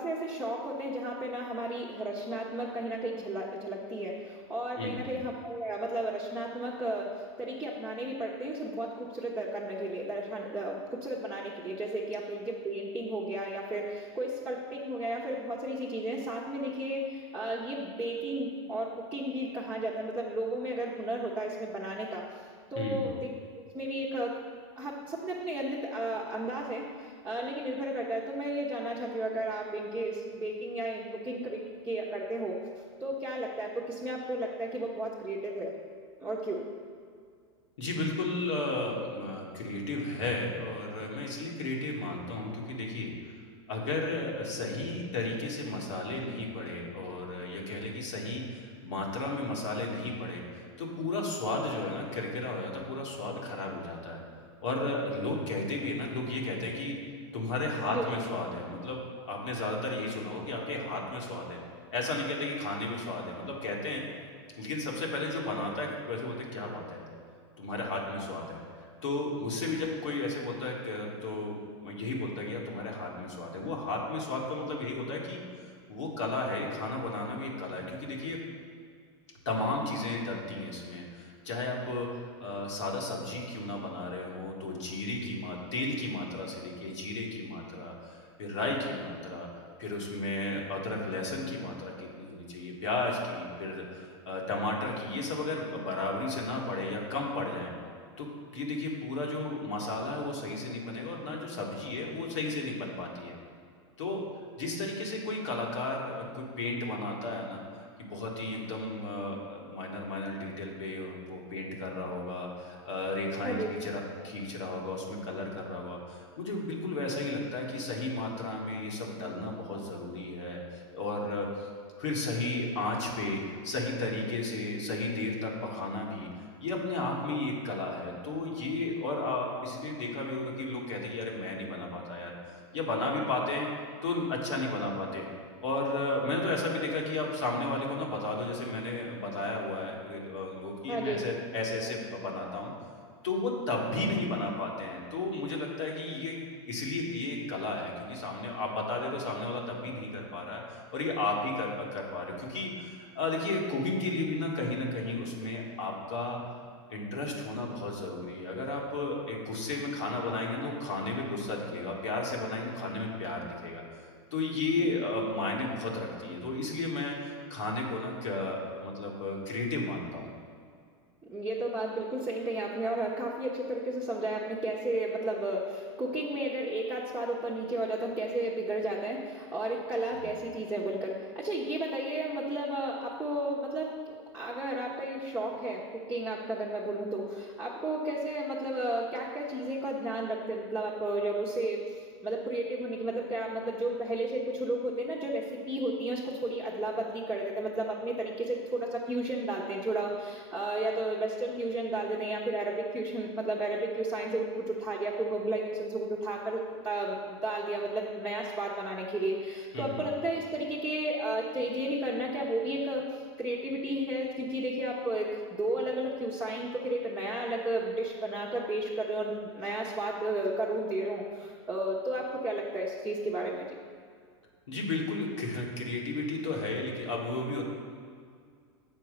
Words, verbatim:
ऐसे शौक होते हैं जहाँ पे ना हमारी रचनात्मक कहीं न कहीं झलक झलकती है और कहीं न कहीं हुँ। हमें मतलब रचनात्मक अ, तरीके अपनाने भी पड़ते हैं उसे बहुत खूबसूरत द करने के लिए दर्शान अ, खूबसूरत बनाने के लिए। जैसे कि आप लीजिए पेंटिंग हो गया या फिर कोई स्कल्पटिंग हो गया या फिर बहुत सारी ऐसी चीज़ें हैं। साथ में देखिए अ, ये बेकिंग और कुकिंग भी कहा जाता है मतलब लोगों में अगर हुनर होता है इसमें बनाने का, तो हुँ। देखिए इसमें भी एक अ, हम सबने अपने अंदित अ, अंदाज़ है अ, लेकिन निर्भर करता है। तो मैं ये जानना चाहती हूँ अगर आप इन केस बेकिंग या कुकिंग करी किया करते हो, तो क्या लगता है आपको किसमें आपको लगता है कि वो बहुत क्रिएटिव है और क्यों? जी, बिल्कुल अ, म क्रिएटिव है और मैं इसलिए क्रिएटिव मानता हूँ क्योंकि देखिए, अगर सही तरीके से मसाले नहीं पड़े और या कह लें कि सही मात्रा में मसाले नहीं पड़े, तो पूरा स्वाद जो है ना किरकिरा हो जाता है, पूरा स्वाद खराब हो जाता है। और लोग कहते भी हैं ना, लोग ये कहते हैं कि तुम्हारे हाथ में जी, स्वाद है, मतलब आपने ज़्यादातर यही सुना होगा कि आपके हाथ में स्वाद है। ऐसा नहीं कहते कि खाने में स्वाद है, मतलब कहते हैं, लेकिन सबसे पहले जो बनाता है वैसे बोलते हैं, "क्या बात है! तुम्हारे हाथ में स्वाद है।" तो मुझसे भी जब कोई ऐसे बोलता है क तो मैं यही बोलता है कि यार तुम्हारे हाथ में स्वाद है। वो हाथ में स्वाद का मतलब यही होता है कि वो कला है, खाना बनाना भी एक कला है। क्योंकि देखिए तमाम चीज़ें डलती हैं इसमें। चाहे आप अ, सादा सब्ज़ी क्यों ना बना रहे हों, तो जीरे की मा तेल की मात्रा से देखिए, जीरे की मात्रा, फिर राई की मात्रा, फिर उसमें अदरक, लहसुन की मात्रा कितनी होनी चाहिए, प्याज़ की, फिर अ, टमाटर की, ये सब अगर बराबरी से ना पड़े या कम पड़ जाएँ, तो ये देखिए पूरा जो मसाला है वो सही से नहीं बनेगा और ना जो सब्ज़ी है वो सही से नहीं बन पाती है। तो जिस तरीके से कोई कलाकार अ, कोई पेंट बनाता है ना कि बहुत ही एकदम अ, माइनर माइनर डिटेल पे वो पेंट कर रहा होगा, अ, हाँ रेखाएँ जी, खींच रहा खींच रहा होगा, उसमें कलर कर रहा होगा। मुझे बिल्कुल वैसा ही लगता है कि सही मात्रा में ये सब डलना बहुत ज़रूरी है और फिर सही आँच पे, सही तरीके से, सही देर तक पकाना भी, ये अपने आप में ही एक कला है। तो ये और अ, इसलिए देखा भी होगा कि लोग कहते हैं कि अरे मैं नहीं बना पाता यार, या बना भी पाते हैं तो अच्छा नहीं बना पाते। और अ, मैंने तो ऐसा भी देखा कि आप सामने वाले को ना बता दो, जैसे मैंने बताया हुआ है फिर अ, उनको कि हाँ मैं जी, ऐसे ऐसे-ऐसे ब बनाता हूँ, तो वो तब भी नहीं बना पाते हैं। तो मुझे लगता है कि ये इसलिए ये एक कला है क्योंकि सामने आप बता रहे हो तो सामने वाला तब भी नहीं कर पा रहा है और ये आप ही कर कर पा रहे हो। क्योंकि अ, देखिए कुकिंग के लिए भी ना कहीं न कहीं उसमें आपका इंटरेस्ट होना बहुत ज़रूरी है। अगर आप एक गुस्से में खाना बनाएँगे तो खाने में गुस्सा दिखेगा, प्यार से बनाएँगे तो खाने में प्यार दिखेगा। तो ये अ, मायने बहुत रखती है। तो इसलिए मैं खाने को ना क मतलब क्रिएटिव मानता हूँ। ये तो बात बिल्कुल सही कही आपने और काफ़ी अच्छे तरीके से समझाया आपने कैसे मतलब कुकिंग में अगर एक आध स्वाद ऊपर-नीचे हो जाता है तो कैसे बिगड़ जाता है और एक कला कैसी चीज़ है बोलकर। अच्छा ये बताइए मतलब अ, आपको मतलब अगर आपका ये शौक है कुकिंग आपका अगर मैं बोलूँ तो, आपको कैसे मतलब क्या-क्या चीज़ें का ध्यान रखते हैं? मतलब आप जब उसे मतलब क्रिएटिव होने की मतलब क्या मतलब जो पहले से कुछ लोग होते हैं ना जो रेसिपी होती है उसको थोड़ी अदला-बदली कर देते हैं मतलब अपने तरीके से थोड़ा-सा फ्यूज़न डालते हैं, थोड़ा अ, या तो वेस्टर्न फ्यूजन डाल देते हैं या फिर अरबिक फ्यूजन मतलब अरबिक क्यूसाइन से कुछ उठा लिया, फिर मुगलाई क्यूसाइन से कुछ उठाकर द डाल दिया मतलब नया स्वाद बनाने के लिए। तो हुँ, आपको हुँ। लगता है इस तरीके के अ, चीज़ें भी करना क्या वो भी एक क्रिएटिविटी है? क्योंकि देखिए आप एक दो अलग-अलग क्यूसाइन को फिर एक नया अलग डिश बनाकर पेश कर रहे हो और नया स्वाद अ, का रूप दे रहे हो। अ, तो आपको क्या लगता है इस चीज़ के बारे में? जी। जी, बिल्कुल क्र क्रिएटिविटी तो है, लेकिन अब वो भी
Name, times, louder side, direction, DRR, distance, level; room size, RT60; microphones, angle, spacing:
voice 1, 0.0-22.2 22.7-23.3 23.7-24.4 24.8-32.6 33.0-35.7 36.2-36.7 57.9-58.1 113.4-113.7 140.9-141.2 171.3-183.9 184.3-192.0 192.2-223.7, right 1 dB, 10° right, -5 dB, 1.0 m, -33 dB
voice 2, 4.8-5.1 22.7-23.1 37.8-43.1 43.7-54.2 54.6-57.0 57.3-61.6 61.9-64.0 64.6-67.1 67.6-68.6 69.0-71.6 71.8-75.4 75.9-78.4 79.4-89.5 89.8-97.7 98.2-103.3 104.0-104.2 104.6-121.7 122.0-126.3 126.6-133.7 134.0-135.3 135.6-142.7 143.2-146.4 146.7-156.4 156.9-163.8 164.3-170.3 180.1-180.3 209.7-210.0 224.7-227.6, left 2 dB, 85° left, -2 dB, 1.7 m, -34 dB
7.1 x 4.6 x 6.4 m, 2.1 s
hypercardioid pair, 115°, 15 cm